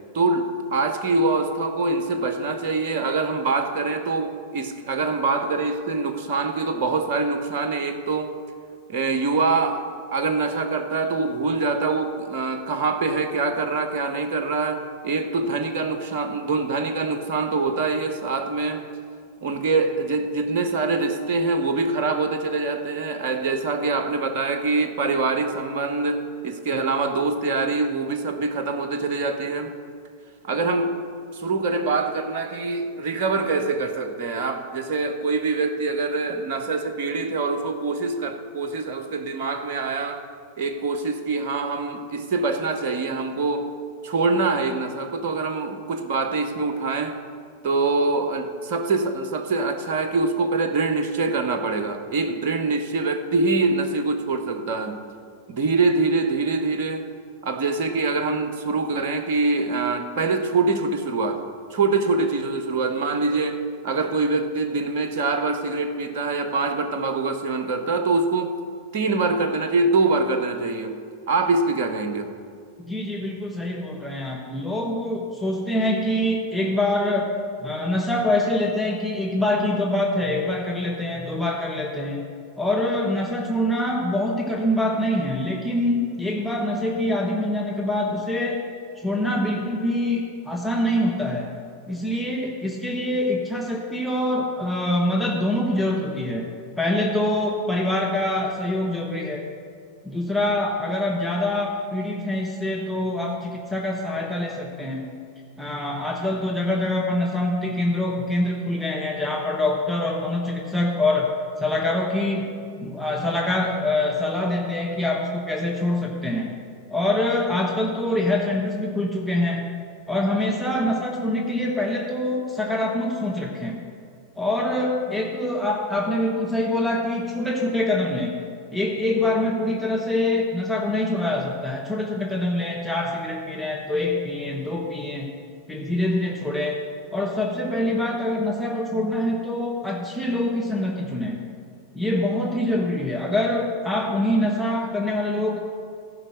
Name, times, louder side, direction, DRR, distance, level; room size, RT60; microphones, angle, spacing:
voice 1, 0.1-8.4 8.9-18.8 19.4-29.7 30.4-31.0 31.3-40.3 40.6-43.7 44.0-47.2 47.6-55.0 55.5-57.1 57.4-61.4 61.7-68.6 68.9-71.0 71.3-72.4, right 3 dB, 50° right, 7 dB, 0.9 m, -24 dB
voice 2, 72.9-77.3 77.6-82.2 82.6-88.6 89.0-91.5 91.9-96.5 96.8-99.4 100.0-105.1 105.6-111.3 111.6-112.5 112.8-116.5 116.9-119.6 120.1-123.8 124.4-128.3 128.7-135.3 135.7-136.8 137.1-141.4 141.9-145.6, left 1 dB, ahead, -2 dB, 1.2 m, -25 dB
14.0 x 5.5 x 6.2 m, 2.2 s
figure-of-eight pair, 90°, 0 cm